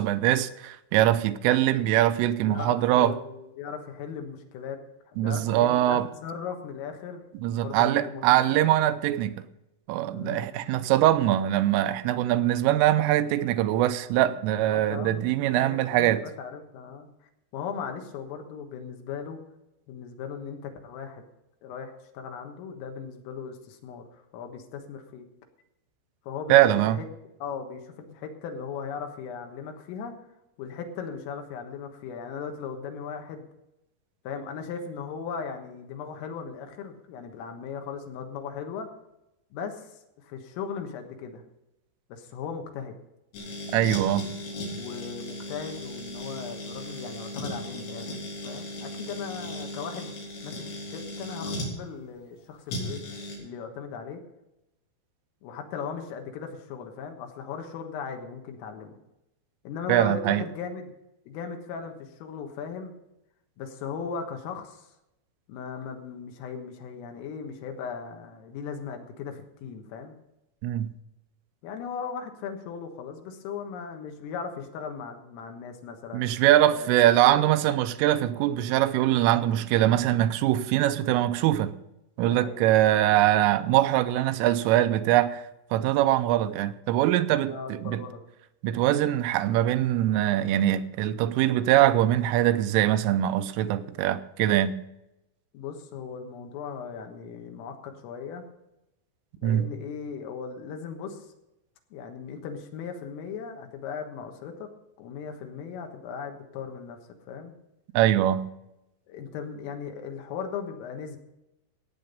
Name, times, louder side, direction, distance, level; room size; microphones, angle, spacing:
voice 1, 0.0-3.2 5.2-6.1 7.4-9.4 9.9-16.2 26.5-27.0 43.7-44.3 59.9-60.4 70.6-70.9 76.1-81.8 82.2-85.4 85.7-88.0 88.6-94.8 99.4-99.7 107.9-108.5, right 13 dB, 90° right, 3.2 m, -23 dB
voice 2, 2.5-4.8 5.1-7.2 7.5-8.6 10.1-10.7 14.7-19.4 19.9-21.3 21.6-25.3 26.3-27.1 27.4-30.1 30.6-33.4 34.3-38.9 39.5-41.4 42.1-43.0 44.7-50.2 50.4-53.0 53.4-54.2 55.4-59.0 59.7-60.9 61.3-62.9 63.6-64.9 65.5-70.1 71.6-76.4 76.7-77.0 77.3-77.4 82.3-83.2 87.4-88.2 95.5-98.5 99.4-101.3 101.9-104.7 105.0-107.0 107.3-107.5 109.1-111.2, left 6 dB, 85° left, 4.1 m, -38 dB
sound 1, 43.3-51.7 52.7-53.4, left 1 dB, 65° left, 5.6 m, -36 dB
16.0 x 8.8 x 5.3 m
omnidirectional pair, 5.7 m